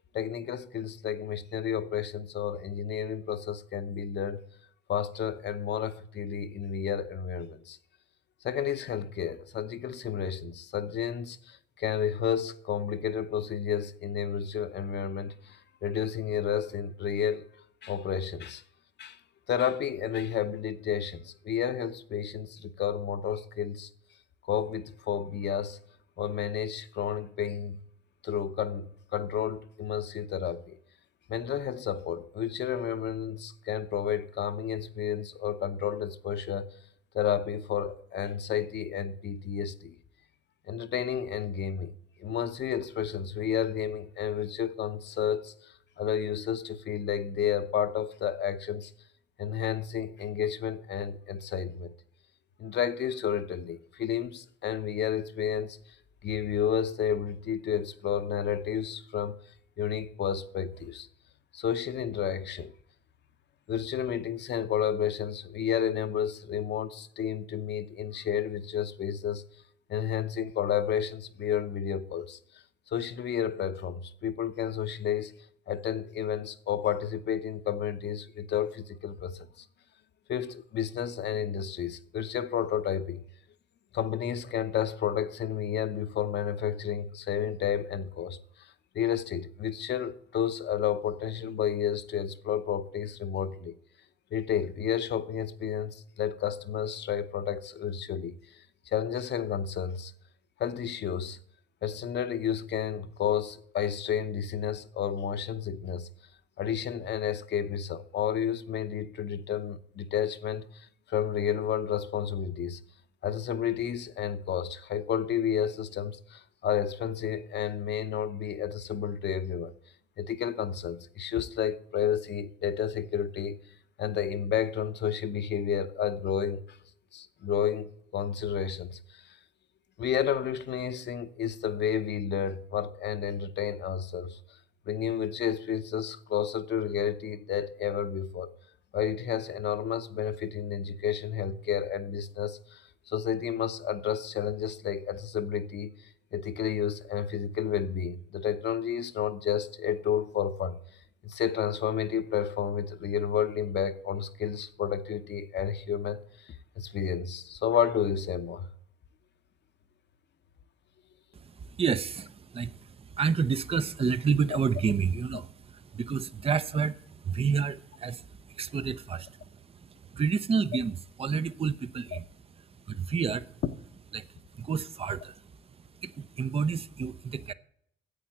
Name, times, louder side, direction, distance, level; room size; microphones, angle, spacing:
voice 1, 0.1-4.4 4.9-7.8 8.4-17.5 17.8-18.6 19.0-19.2 19.5-23.9 24.5-25.8 26.2-27.8 28.2-30.8 31.3-36.7 37.1-40.0 40.7-41.9 42.2-48.9 49.4-51.9 52.6-55.8 56.2-59.4 59.8-61.1 61.5-62.7 63.7-69.4 69.9-72.4 72.9-75.3 75.7-79.6 80.3-83.2 83.9-88.4 88.9-93.7 94.3-98.3 98.9-100.1 100.6-101.4 101.8-106.1 106.6-112.8 113.2-119.7 120.2-123.6 124.0-126.8 127.1-129.2 130.0-134.4 134.9-138.5 138.9-142.8 143.1-145.9 146.3-150.8 151.2-158.7, left 9 dB, 60° left, 0.9 m, -31 dB
voice 2, 161.3-172.2 172.9-173.6 174.1-174.3 174.5-175.5 176.0-177.5, right 6 dB, 30° right, 0.6 m, -30 dB
10.0 x 8.2 x 7.6 m
cardioid pair, 90°, 20 cm